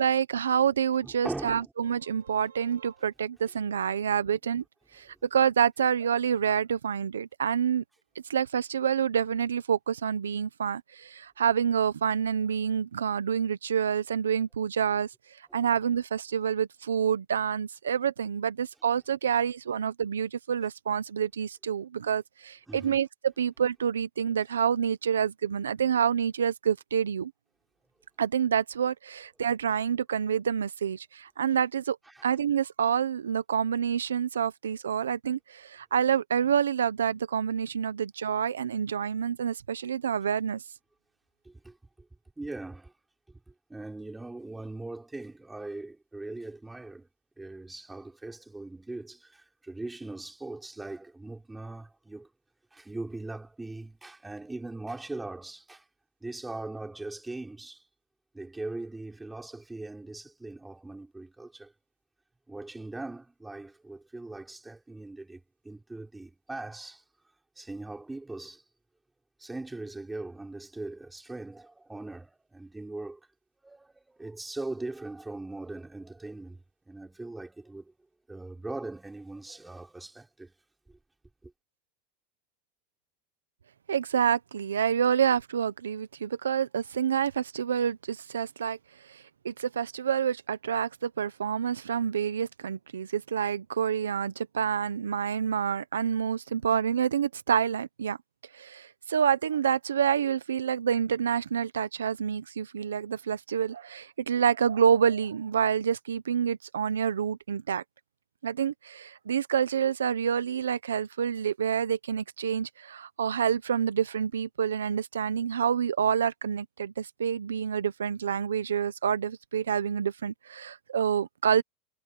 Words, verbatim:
like how they would just have so much important to protect the Shanghai habitant because that's are really rare to find it. And it's like festival would definitely focus on being fun, having a fun and being uh, doing rituals and doing pujas and having the festival with food, dance, everything. But this also carries one of the beautiful responsibilities too because it makes the people to rethink that how nature has given. I think how nature has gifted you. I think that's what they are trying to convey the message, and that is, I think, is all the combinations of these all. I think I love, I really love that the combination of the joy and enjoyments, and especially the awareness. Yeah, and you know, one more thing I really admired is how the festival includes traditional sports like Mukna, Yuk- Yubi Lakbi, and even martial arts. These are not just games, they carry the philosophy and discipline of Manipuri culture. Watching them live would feel like stepping into the, into the past, seeing how peoples centuries ago understood strength, honor, and teamwork. It's so different from modern entertainment, and I feel like it would uh, broaden anyone's uh, perspective. Exactly, I really have to agree with you because a Singhai festival is just like it's a festival which attracts the performers from various countries. It's like Korea, Japan, Myanmar, and most importantly, I think it's Thailand. Yeah. So I think that's where you'll feel like the international touch has makes you feel like the festival it's like a globally while just keeping its on your root intact. I think these cultures are really like helpful li- where they can exchange or help from the different people and understanding how we all are connected despite being a different languages or despite having a different uh, culture.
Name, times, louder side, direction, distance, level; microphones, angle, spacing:
voice 1, 0.0-4.6 4.9-7.8 8.3-15.1 15.5-23.1 23.4-27.3 28.2-32.0 32.2-40.6 83.9-88.8 89.1-98.2 98.5-107.8 108.4-121.6, right 8 dB, 90° right, 1.1 m, -27 dB
voice 2, 1.0-1.7 15.5-15.6 22.7-23.0 32.1-32.3 41.4-42.1 42.4-42.9 43.3-47.1 47.4-52.3 52.7-55.9 56.2-57.9 58.3-61.7 62.5-67.0 67.6-68.6 69.4-73.3 73.6-77.9 78.3-80.5 80.9-81.0 81.4-81.5, right 2 dB, 10° right, 4.7 m, -40 dB
hypercardioid pair, 95°, 0 cm